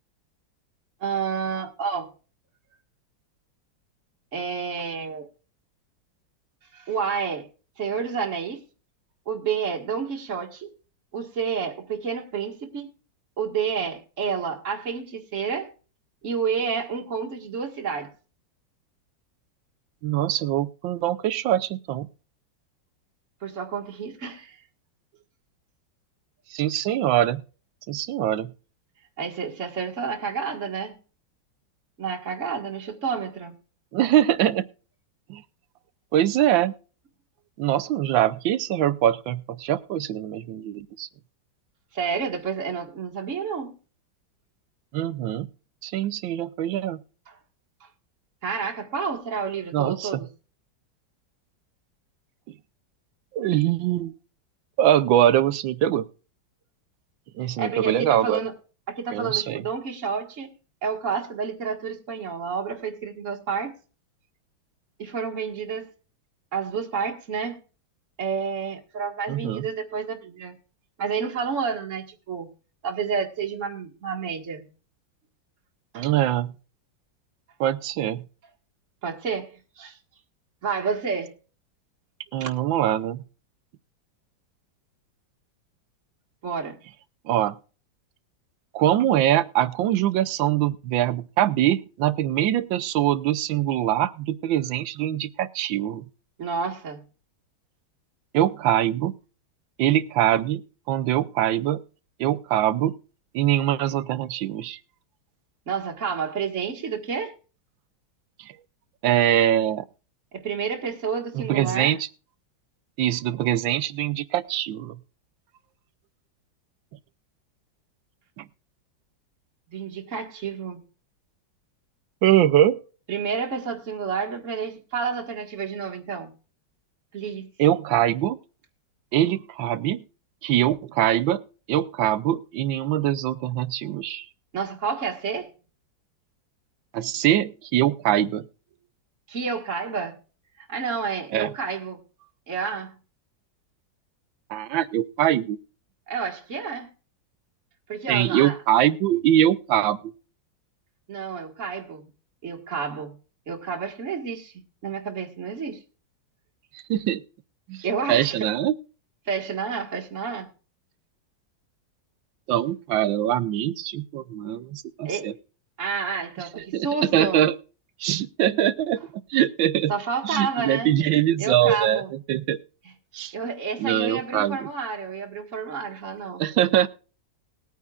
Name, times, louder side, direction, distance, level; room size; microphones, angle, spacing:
voice 1, 1.0-2.1 4.3-5.3 6.7-7.5 7.8-8.6 9.3-10.7 11.1-12.9 13.4-15.7 16.2-18.1 23.4-24.6 29.2-31.0 32.0-33.6 41.9-43.8 47.3-47.4 47.8-47.9 48.4-50.3 57.6-58.5 58.9-60.5 60.8-63.7 65.0-65.9 66.5-67.6 68.2-70.6 71.0-72.5 72.8-74.7 75.9-76.1 79.0-80.0 80.6-81.3 82.4-82.5 86.4-86.8 96.4-97.0 105.7-107.4 110.3-112.0 119.7-120.8 123.1-126.3 127.1-127.5 134.5-135.5 139.3-140.2 140.6-142.0 142.5-143.0 146.1-146.9 147.9-148.6 151.1-152.1 152.4-153.2 153.5-154.5 154.8-155.8 157.8-158.4 159.3-160.5 165.0-165.3 165.8-167.4 169.9-170.9 171.4-172.1 172.8-172.9 173.3-176.5, right 6 dB, 40° right, 2.0 m, -30 dB
voice 2, 20.0-22.1 26.5-27.4 27.9-28.5 33.9-34.7 35.3-35.4 36.1-36.7 37.6-41.1 44.9-45.5 45.8-47.0 49.7-50.2 53.3-54.1 54.8-56.0 57.4-58.4 59.1-59.6 69.3-69.7 75.9-76.5 77.6-78.2 82.3-83.2 87.3-87.5 88.7-96.0 98.3-99.1 99.8-100.6 100.9-101.8 102.2-103.0 103.3-104.8 109.0-109.8 111.3-112.1 113.0-115.0 118.4-118.5 122.2-122.8 127.6-128.4 129.1-130.0 130.4-131.4 131.7-134.3 136.9-138.5 141.3-141.5 144.5-145.6 148.1-150.1 156.7-157.2 157.7-158.8 162.5-165.3 166.6-167.6 168.0-169.0 169.3-169.9 170.2-172.0 172.3-172.6 173.1-173.3 173.8-174.7 176.4-176.9, right 12 dB, 80° right, 1.4 m, -23 dB
20.0 x 9.3 x 2.4 m
omnidirectional pair, 2.1 m